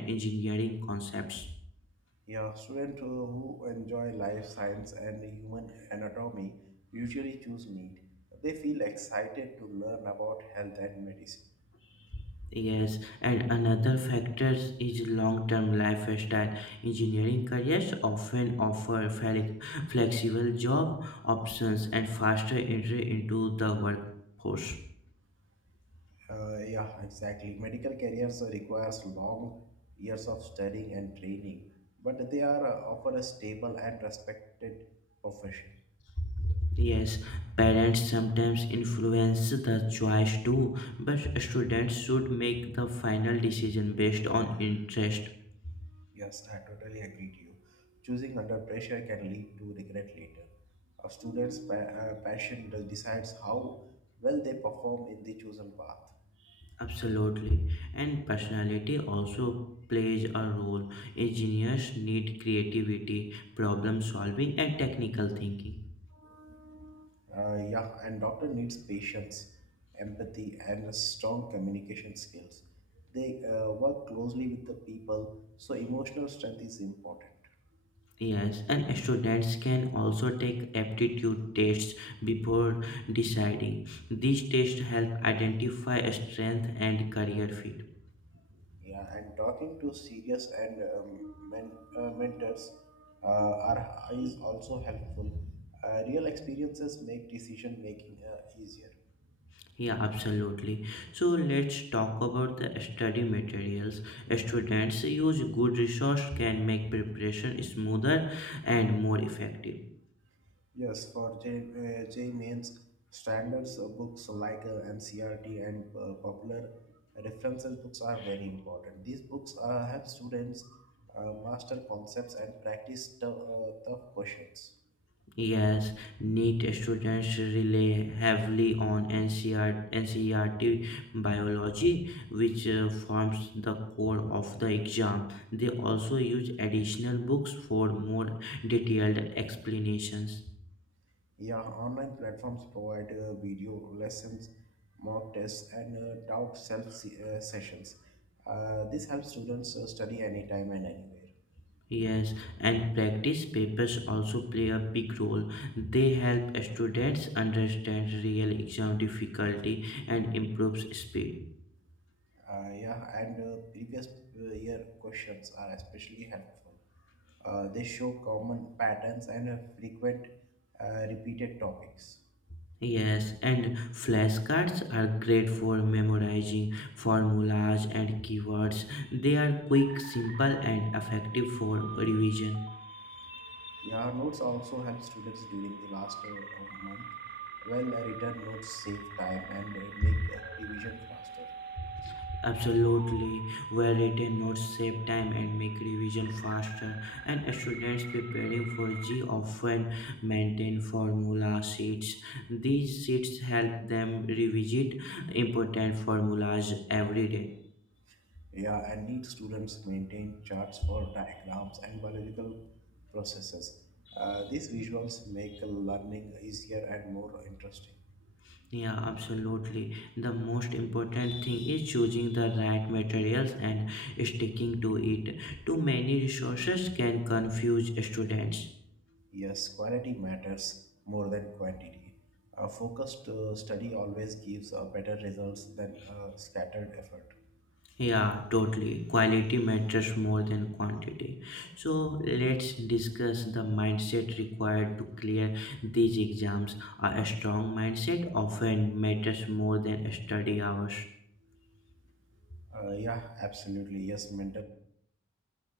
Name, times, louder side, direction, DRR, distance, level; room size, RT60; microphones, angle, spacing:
voice 1, 0.0-1.5 12.5-24.0 24.4-24.8 36.4-45.2 56.8-59.5 59.9-65.8 78.2-87.7 99.8-109.8 125.4-140.4 151.9-161.3 172.8-182.6 182.9-184.0 190.0-190.1 192.0-207.5 214.1-214.2 218.7-228.7 238.0-244.9 245.2-251.1, left 1 dB, 70° left, 4 dB, 3.3 m, -30 dB
voice 2, 2.3-6.5 6.9-8.0 8.3-11.4 26.2-29.5 30.0-31.6 32.0-34.8 35.2-35.7 46.1-50.5 51.0-53.8 54.2-56.0 66.1-69.4 69.9-72.6 73.1-75.3 75.6-77.3 88.8-95.5 95.8-98.9 110.7-112.7 113.1-116.7 117.1-120.8 121.1-124.7 141.4-144.5 145.0-147.9 148.5-151.3 162.4-166.7 167.4-170.2 170.8-172.2 183.8-187.0 187.6-191.5 196.2-196.3 208.5-212.6 213.1-213.7 214.1-217.9 229.3-230.8 231.1-232.1 232.5-237.2 252.7-254.6, right 2 dB, 70° right, 6 dB, 2.5 m, -37 dB
sound 1, 179.7-199.2, right 5 dB, 50° right, 2.3 m, -43 dB
22.5 x 14.5 x 4.1 m, 0.66 s
head